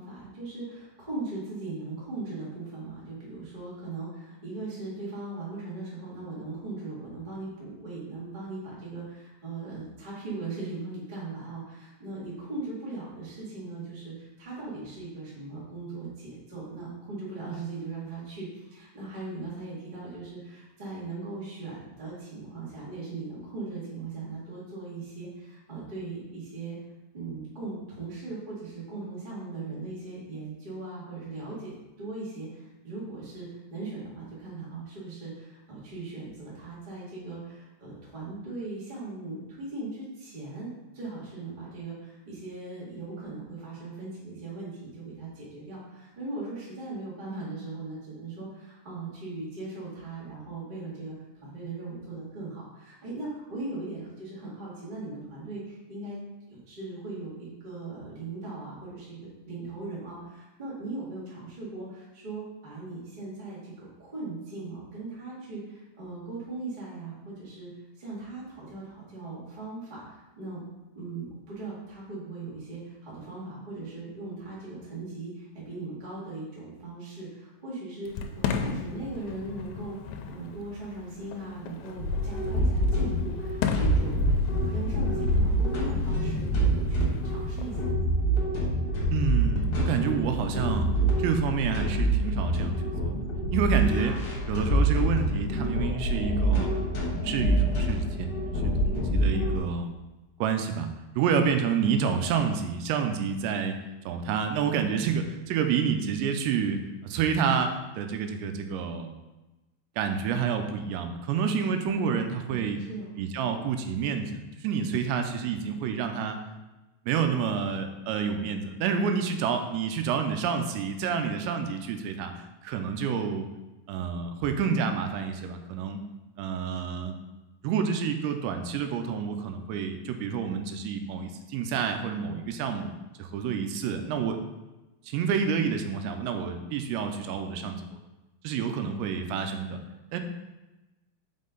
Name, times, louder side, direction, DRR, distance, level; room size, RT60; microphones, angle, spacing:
voice 1, 0.0-26.8 27.1-56.2 56.5-59.2 59.4-67.7 68.0-70.6 70.9-79.9 80.3-88.0 112.5-113.2, right 3 dB, 45° right, -7 dB, 0.5 m, -39 dB
Fireworks, 78.1-87.9, left 6 dB, 85° left, 2.8 m, -37 dB
sound 1, 82.0-99.6, right 1 dB, 55° left, 1.6 m, -26 dB
voice 2, 89.1-90.9 91.2-93.1 93.5-96.7 97.1-99.9 100.4-100.9 101.2-103.7 104.1-107.7 108.0-109.2 110.0-112.8 113.2-114.3 114.6-116.4 117.1-123.5 123.9-126.0 126.4-127.2 127.6-132.9 133.2-134.4 135.0-137.9 138.4-139.8 140.1-140.2, right 6 dB, 85° right, 6 dB, 2.9 m, -29 dB
6.1 x 5.5 x 3.8 m, 1.1 s
omnidirectional pair, 5.0 m